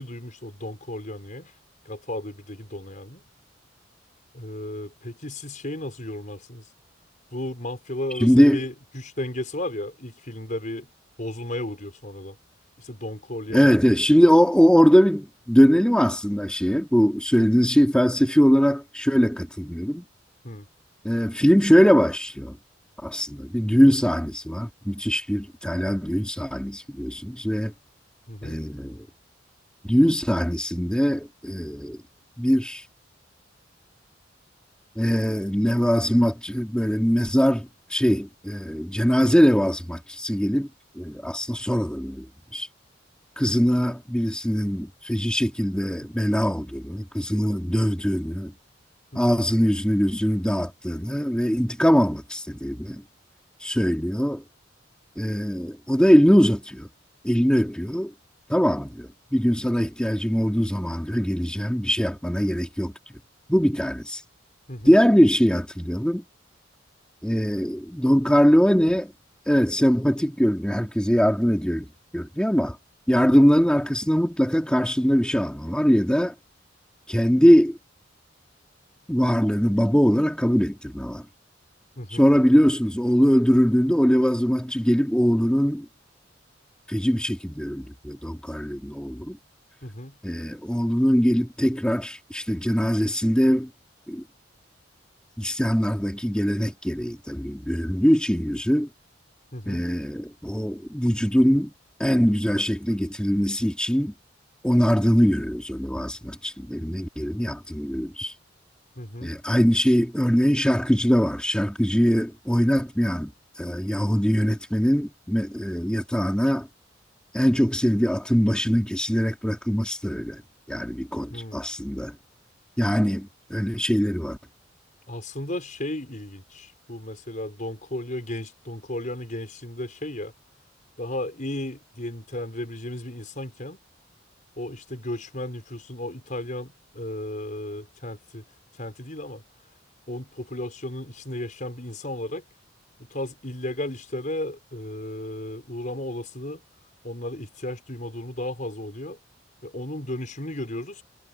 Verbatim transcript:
duymuştu o Don Corleone'yi. Godfather birdeki Don'u yani. Ee, peki siz şeyi nasıl yorumlarsınız? Bu mafyalar arasında Şimdi... bir güç dengesi var ya, ilk filmde bir bozulmaya uğruyor sonradan. İşte Don Corleone. Evet, evet. Şimdi o, o orada bir dönelim aslında şeye. Bu söylediğiniz şey felsefi olarak şöyle katılıyorum. Ee, film şöyle başlıyor aslında. Bir düğün sahnesi var. Müthiş bir İtalyan düğün sahnesi biliyorsunuz ve e, düğün sahnesinde e, bir e, levazımatçı, böyle mezar şey e, cenaze levazımatçısı gelip e, aslında sonradan öğrenmiş. Kızına birisinin feci şekilde bela olduğunu, kızını dövdüğünü, ağzını yüzünü gözünü dağıttığını ve intikam almak istediğini söylüyor. E, o da elini uzatıyor. Elini öpüyor. Tamam diyor. Bir gün sana ihtiyacım olduğu zaman diyor geleceğim, bir şey yapmana gerek yok diyor. Bu bir tanesi. Hı hı. Diğer bir şeyi hatırlayalım. E, Don Corleone evet sempatik görünüyor. Herkese yardım ediyor görünüyor ama yardımların arkasında mutlaka karşılığında bir şey alma var ya da kendi varlığını baba olarak kabul ettirme var. Hı hı. Sonra biliyorsunuz oğlu öldürüldüğünde o levazımatçı gelip oğlunun feci bir şekilde öldürüyor Don Corleone'nin oğlu. Hı hı. Ee, oğlunun gelip tekrar işte cenazesinde Hristiyanlardaki gelenek gereği tabii göründüğü için yüzü hı hı. E, o vücudun en güzel şekle getirilmesi için onardığını görüyoruz o levazımatçının elinden geleni yaptığını görüyoruz. Hı hı. E, aynı şey örneğin şarkıcıda var. Şarkıcıyı oynatmayan e, Yahudi yönetmenin e, yatağına en çok sevdiği atın başının kesilerek bırakılması da öyle. Yani bir kod hı. aslında. Yani öyle şeyleri var. Aslında şey ilginç. Bu mesela Don Corleone genç Don Corleone gençliğinde şey ya, daha iyi diye nitelendirebileceğimiz bir insanken o işte göçmen nüfusun o İtalyan e, kenti kenti değil ama onun popülasyonun içinde yaşayan bir insan olarak bu tarz illegal işlere e, uğrama olasılığı, onlara ihtiyaç duyma durumu daha fazla oluyor ve onun dönüşümünü görüyoruz.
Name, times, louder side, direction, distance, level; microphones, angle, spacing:
voice 1, 0.0-1.5 1.8-3.2 4.3-6.7 7.3-10.9 11.2-12.4 12.8-13.9 20.4-20.7 28.3-28.6 49.1-49.4 64.7-65.0 82.0-82.3 89.8-90.2 99.5-99.9 108.9-109.4 121.3-121.6 125.1-130.3 131.0-133.8 134.6-138.4 138.8-139.4 140.1-142.4 143.0-146.6 147.0-149.2 149.6-151.0, left 1 dB, 45° left, 6.6 m, -34 dB
voice 2, 8.2-8.6 13.5-20.0 21.0-22.6 23.0-27.7 28.4-29.1 29.8-32.0 32.4-32.8 35.0-40.7 40.9-42.3 42.5-42.7 43.4-48.5 49.1-53.0 53.6-54.4 55.2-56.9 57.2-58.1 58.5-62.9 63.5-64.2 64.8-66.2 67.2-69.1 69.5-71.9 72.1-72.8 73.1-76.3 77.1-77.8 79.1-81.2 82.1-85.9 86.9-89.4 90.2-93.7 94.1-94.2 95.4-98.9 99.7-101.7 102.0-104.1 104.6-108.3 109.2-116.7 117.3-120.4 120.7-122.2 122.8-124.4, equal, 5° left, 3.2 m, -21 dB
head